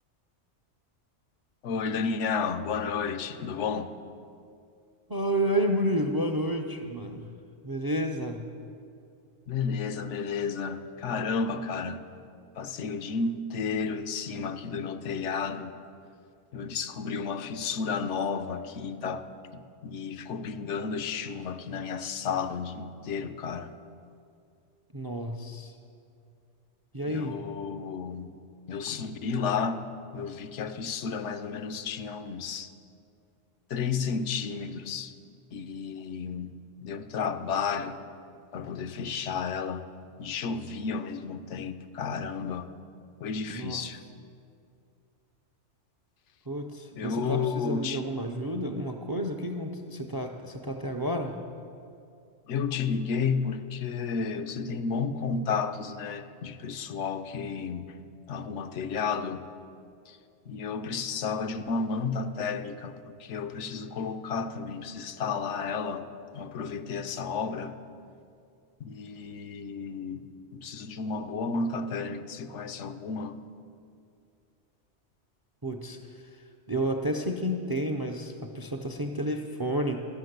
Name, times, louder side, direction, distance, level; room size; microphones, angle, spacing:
voice 1, 1.6-3.9 9.5-12.0 12.6-15.8 16.5-19.3 19.5-23.7 27.1-28.3 28.7-29.9 30.1-32.7 33.7-35.1 35.5-38.0 38.5-39.9 40.2-42.7 43.2-44.0 46.9-48.0 52.5-58.0 58.3-59.5 60.1-60.2 60.5-66.1 66.3-67.8 68.8-70.2 70.5-73.4, left 5 dB, 80° left, 0.9 m, -32 dB
voice 2, 5.1-7.3 7.6-8.5 24.9-25.7 26.9-27.4 43.5-43.9 46.5-51.4 75.6-76.0 76.7-80.1, right 1 dB, 35° right, 0.4 m, -30 dB
12.5 x 5.8 x 7.9 m
omnidirectional pair, 1.2 m